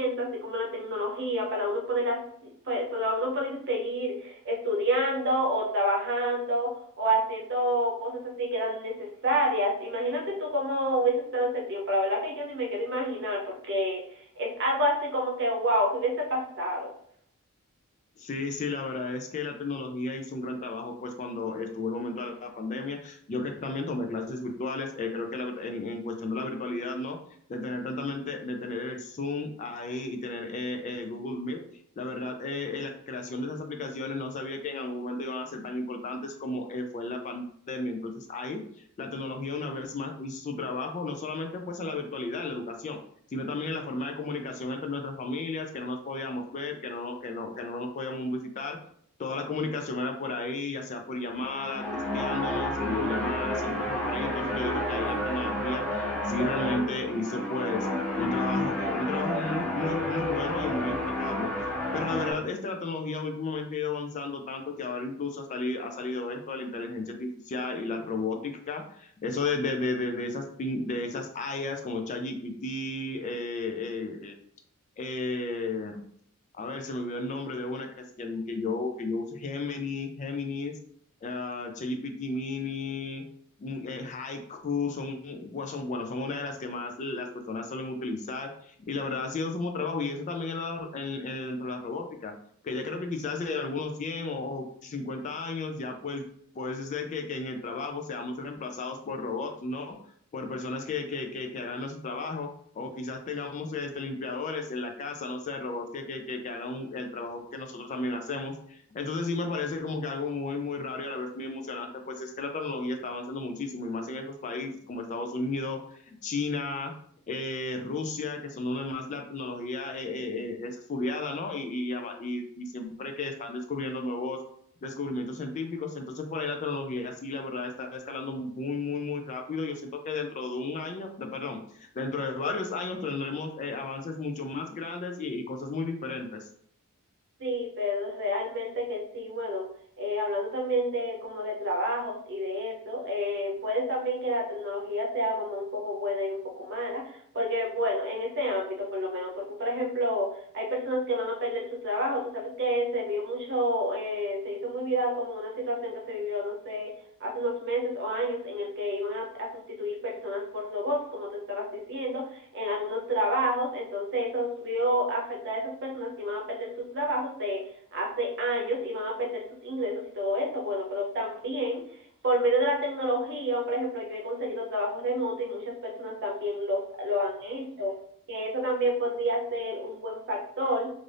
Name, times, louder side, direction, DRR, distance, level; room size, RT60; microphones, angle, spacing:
voice 1, 0.0-6.7 7.0-14.0 14.4-16.9 137.4-139.7 140.0-150.3 150.5-156.9 157.2-167.6 167.9-171.8 172.2-177.9 178.3-180.9, equal, 55° right, 0 dB, 0.7 m, -29 dB
voice 2, 18.2-27.2 27.5-31.6 32.0-38.6 39.0-43.0 43.3-48.8 49.2-57.9 58.1-61.5 61.9-74.3 75.0-76.0 76.5-80.8 81.2-83.2 83.6-92.3 92.6-96.2 96.5-100.0 100.3-102.5 102.8-116.9 117.3-124.4 124.8-136.5, left 3 dB, 35° left, 4 dB, 0.3 m, -33 dB
sound 1, 51.2-62.3, left 1 dB, 10° left, 0.7 m, -30 dB
2.5 x 2.5 x 3.2 m, 0.64 s
head